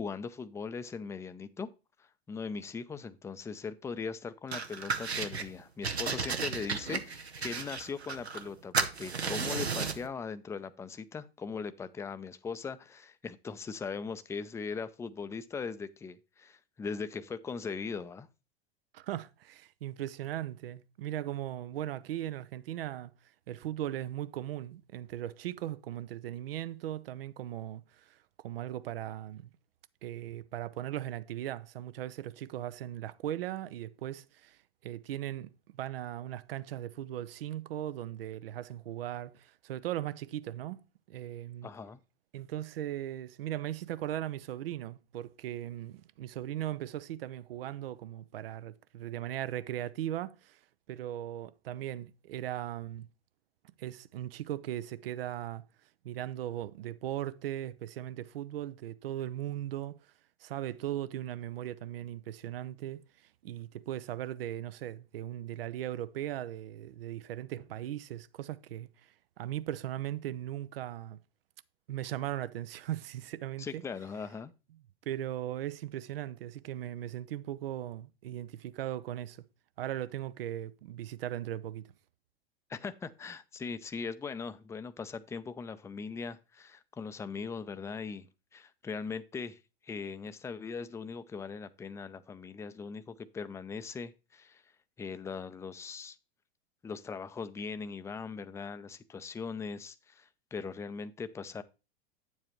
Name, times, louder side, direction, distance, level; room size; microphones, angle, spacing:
voice 1, 0.0-1.7 2.0-18.3 41.6-42.0 73.6-74.5 82.7-88.3 88.5-94.6 95.0-96.2 96.8-101.6, left 5 dB, 10° left, 0.5 m, -40 dB
sound 1, 4.5-5.5 5.8-8.5 8.7-10.1, right 5 dB, 85° right, 1.1 m, -34 dB
voice 2, 18.9-23.1 23.5-28.2 28.4-29.5 30.0-34.6 34.8-35.5 35.8-40.8 41.1-41.7 42.3-50.6 50.9-53.1 53.8-55.6 56.0-60.0 60.4-63.0 63.4-71.2 71.9-73.8 75.1-79.4 79.8-81.8, right 12 dB, 65° right, 0.6 m, -38 dB
9.5 x 7.4 x 3.0 m
figure-of-eight pair, 90°, 31 cm